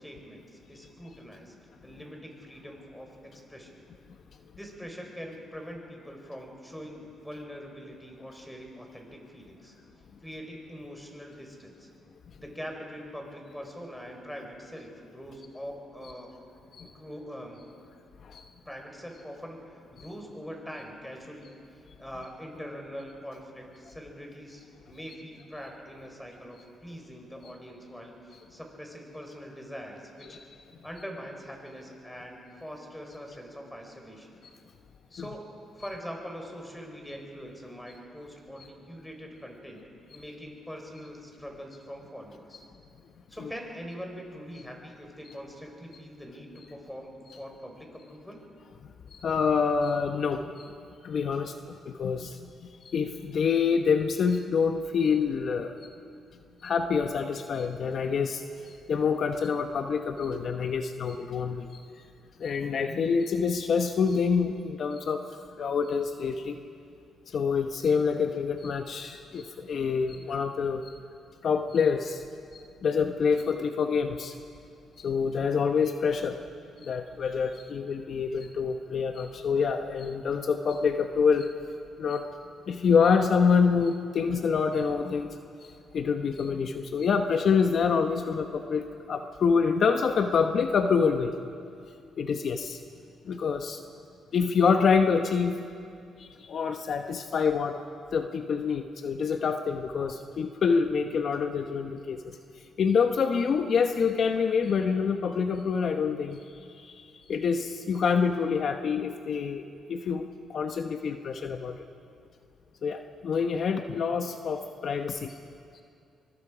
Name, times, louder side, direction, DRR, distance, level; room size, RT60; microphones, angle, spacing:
voice 1, 0.0-1.5 1.8-3.9 4.6-9.7 10.2-11.9 12.4-16.4 16.8-17.6 18.6-30.4 30.8-34.4 35.1-35.5 35.7-39.8 40.1-42.6 43.3-48.4, equal, 5° left, 2 dB, 4.6 m, -43 dB
voice 2, 49.2-50.7 51.0-52.4 52.8-55.7 56.6-61.8 62.4-66.6 67.3-70.9 71.4-72.2 72.5-74.4 75.0-76.4 76.8-81.5 82.0-82.3 82.7-85.4 85.9-91.3 92.2-92.8 93.3-93.8 94.3-95.6 96.2-97.8 98.1-102.2 102.8-106.4 106.7-109.6 109.9-111.8 112.8-115.3, left 5 dB, 55° left, 6 dB, 1.0 m, -26 dB
24.0 x 23.0 x 5.0 m, 2.4 s
cardioid pair, 90°, 0 cm